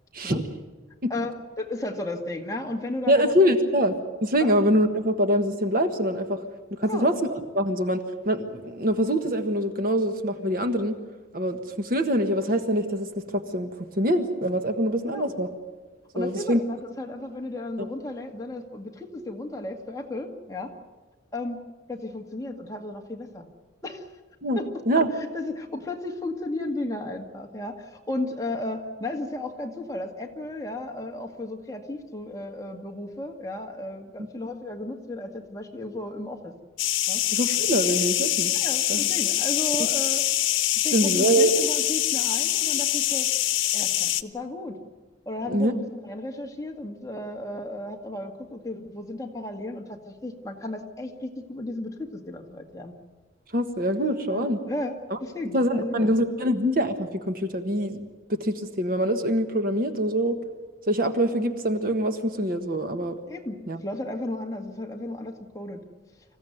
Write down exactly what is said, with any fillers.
äh, das ist halt so das Ding, ne? Und wenn du Ja, dann auch natürlich, klar. Deswegen, aber wenn du einfach bei deinem System bleibst und dann einfach, du kannst es genau. trotzdem machen. So, man, man, man versucht es einfach nur so genauso zu machen wie die anderen, aber es funktioniert ja nicht. Aber das heißt ja nicht, dass es nicht trotzdem funktioniert, wenn man es einfach nur ein bisschen anders macht. So, und das deswegen, das ist halt einfach, wenn du dir dann so runterlädst, wenn du das Betriebssystem runterlädst für Apple, ja, ähm, plötzlich funktioniert es und teilweise noch viel besser. Ja, ja. Das ist, und plötzlich funktionieren Dinge einfach, ja. Und äh, na, es ist ja auch kein Zufall, dass Apple ja auch für so Kreativberufe äh, ja äh, ganz viel häufiger genutzt wird als jetzt zum Beispiel irgendwo im Office. Ja? So viele, wenn ich weiß nicht. Ja, deswegen. Also äh, deswegen kommt das immer tief mehr ein und dann dachte ich so, ja, das ist super gut. Und dann habe ich mhm. ein bisschen rein recherchiert und äh, äh, habe aber geguckt, okay, wo sind da Parallelen und tatsächlich, man kann das echt richtig gut mit diesem Betriebssystem erklären. Krass, ja gut, schon. Ja, das sind, meine Disziplinen sind ja einfach wie Computer, wie Betriebssysteme. Wenn man das irgendwie programmiert und so, solche Abläufe gibt es, damit irgendwas funktioniert so. Aber eben, ja. Es läuft halt einfach nur anders, es ist halt einfach nur anders gecodet.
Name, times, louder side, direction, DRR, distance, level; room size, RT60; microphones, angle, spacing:
voice 1, 1.1-3.3 4.4-4.6 6.8-7.1 15.1-15.3 16.1-20.7 21.3-21.6 21.9-23.5 23.8-24.1 24.5-36.5 37.1-37.2 38.5-40.2 40.8-43.3 43.7-44.8 45.3-52.9 54.3-56.1 56.4-56.5 63.3-65.8, left 2 dB, 15° left, 1 dB, 2.0 m, -34 dB
voice 2, 3.1-3.9 4.2-6.4 6.8-10.9 11.3-13.7 14.0-15.5 16.1-16.6 17.8-17.9 24.4-24.6 24.9-25.1 37.3-38.5 38.9-39.0 40.9-41.6 45.5-45.7 53.5-54.6 55.5-60.4 60.9-63.2 63.7-63.8, equal, 45° right, 7 dB, 1.4 m, -24 dB
sound 1, 36.8-44.2, left 13 dB, 85° left, 0.9 m, -24 dB
26.5 x 16.0 x 9.3 m, 1.3 s
head